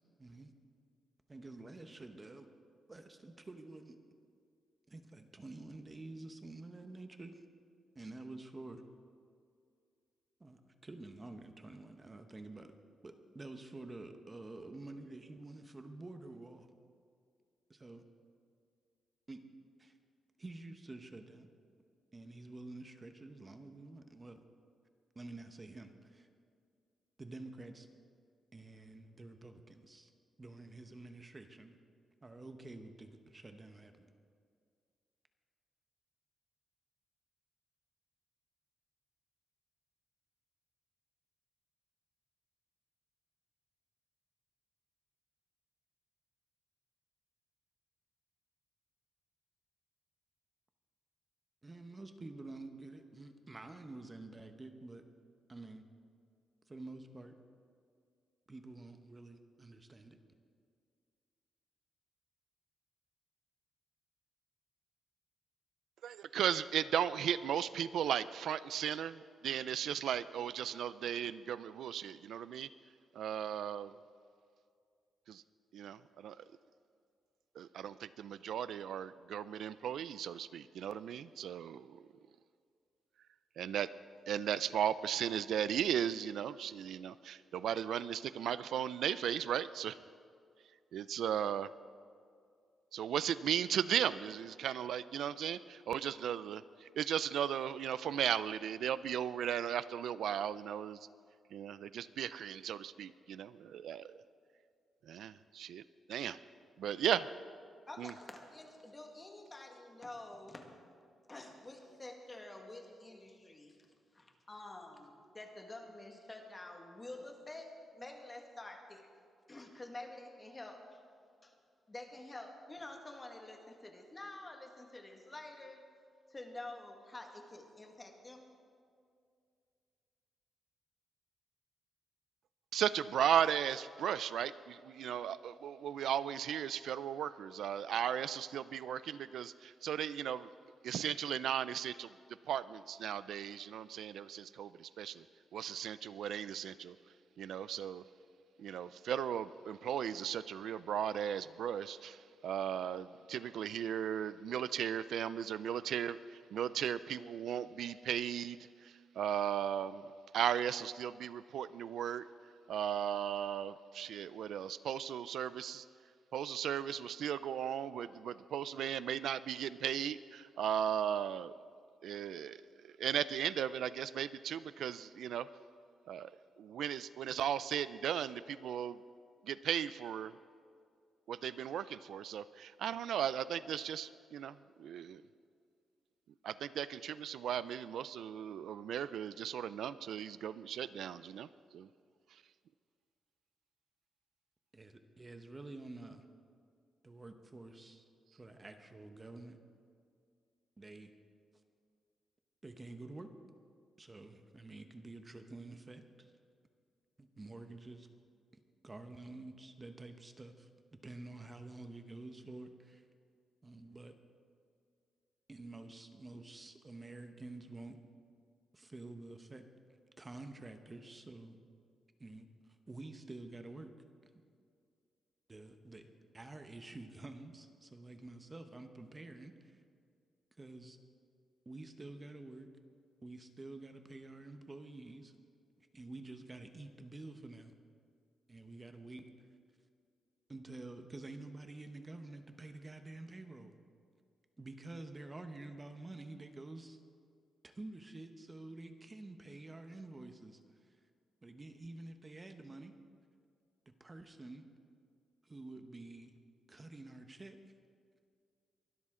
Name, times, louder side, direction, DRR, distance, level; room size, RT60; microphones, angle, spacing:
voice 1, 0.2-0.5 1.3-2.5 2.9-4.0 4.9-7.4 7.9-8.8 10.4-12.7 13.0-16.7 17.7-18.0 19.3-19.4 19.8-20.0 20.4-21.5 22.1-24.4 25.1-26.3 27.2-27.9 28.5-30.1 30.4-31.8 32.2-34.1 51.6-55.0 55.5-55.8 56.7-57.3 58.5-60.2 194.7-196.2 197.0-198.0 198.3-199.6 200.8-201.1 202.6-203.3 204.0-206.3 207.2-208.1 208.5-213.0 213.6-214.2 215.5-218.0 218.7-219.6 220.2-221.5 222.2-222.5 222.9-223.9 224.3-224.4 225.5-229.8 230.6-231.0 231.7-232.7 233.2-235.3 235.8-237.7 238.5-239.5 240.5-243.8 244.6-247.0 247.6-250.6 250.9-251.0 251.4-252.9 253.9-254.6 255.4-256.3 256.7-257.6, right 2 dB, 20° right, 7 dB, 0.9 m, -49 dB
voice 2, 66.0-72.7 73.1-73.9 75.3-75.4 75.7-76.4 77.6-82.0 83.6-83.9 84.3-90.0 90.9-91.7 92.9-101.0 101.5-104.1 105.0-105.8 106.1-106.4 106.8-107.3 108.0-108.1 132.7-140.5 140.8-142.1 142.5-145.2 145.5-147.0 147.4-148.0 148.6-160.0 160.3-162.3 162.7-165.9 166.3-171.5 172.0-172.6 172.8-175.5 176.1-176.3 176.6-179.0 179.4-180.3 181.3-185.2 186.4-191.5 191.7-191.9, right 9 dB, 80° right, 16 dB, 0.3 m, -36 dB
voice 3, 107.9-110.8 111.3-113.9 114.1-119.1 119.5-121.0 121.4-121.5 121.9-125.8 126.3-128.4, left 2 dB, 20° left, 3 dB, 1.7 m, -49 dB
23.0 x 12.5 x 3.7 m, 2.2 s
cardioid pair, 130°, 0 cm